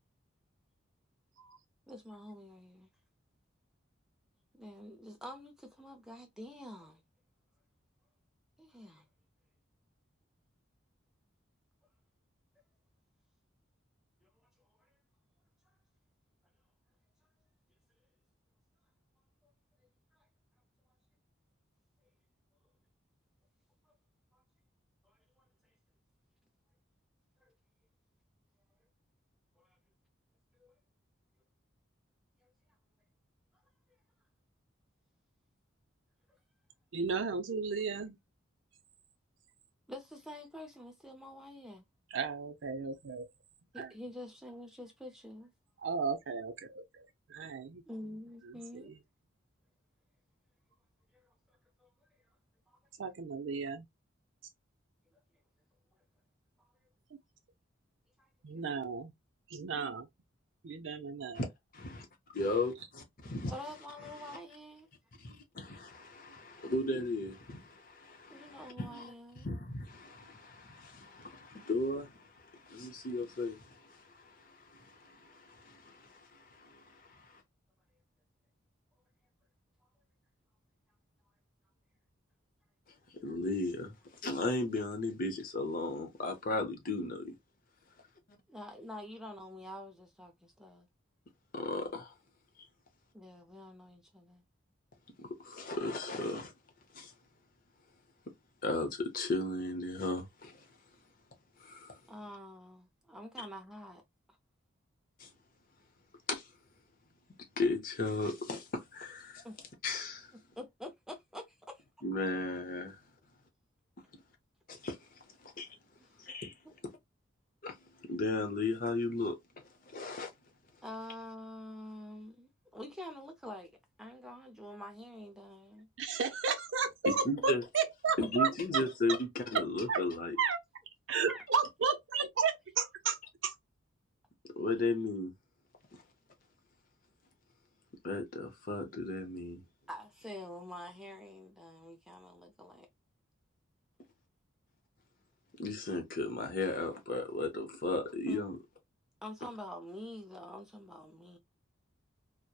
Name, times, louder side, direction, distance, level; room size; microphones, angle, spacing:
voice 1, 1.9-2.9 4.5-7.0 8.6-9.1 20.2-20.3 25.4-25.5 27.4-27.5 29.6-29.7 30.6-30.7 39.9-41.8 43.7-45.5 47.9-48.9 51.1-51.3 51.8-51.9 52.7-52.8 58.2-58.3 63.5-64.9 68.3-69.5 88.5-90.9 93.1-94.4 102.1-104.0 109.4-109.6 110.3-111.8 116.0-116.1 116.6-116.9 120.8-125.9 128.2-128.3 131.3-131.4 139.9-142.9 148.3-148.5 149.2-151.4, left 1 dB, 5° right, 0.4 m, -47 dB
voice 2, 36.9-38.2 42.1-43.2 43.8-43.9 45.8-47.8 48.7-49.0 53.0-53.8 58.4-59.1 59.5-60.1 60.6-61.4 126.0-128.5 129.9-130.0 130.4-130.6 131.1-133.5, right 5 dB, 65° right, 0.5 m, -33 dB
voice 3, 61.7-62.1 62.3-63.5 65.2-69.0 69.4-77.4 83.2-84.0 84.2-87.3 91.5-92.1 95.2-96.5 96.9-97.1 98.6-100.7 101.6-102.0 105.2-105.3 106.3-106.5 107.6-109.4 109.8-110.3 112.0-113.0 114.7-115.0 115.4-115.7 116.2-116.5 117.6-117.8 118.1-119.4 119.9-120.3 127.1-127.6 128.2-130.4 134.6-135.3 135.9-136.0 138.0-139.6 145.6-148.6, left 2 dB, 45° left, 0.6 m, -36 dB
2.9 x 2.0 x 2.2 m
head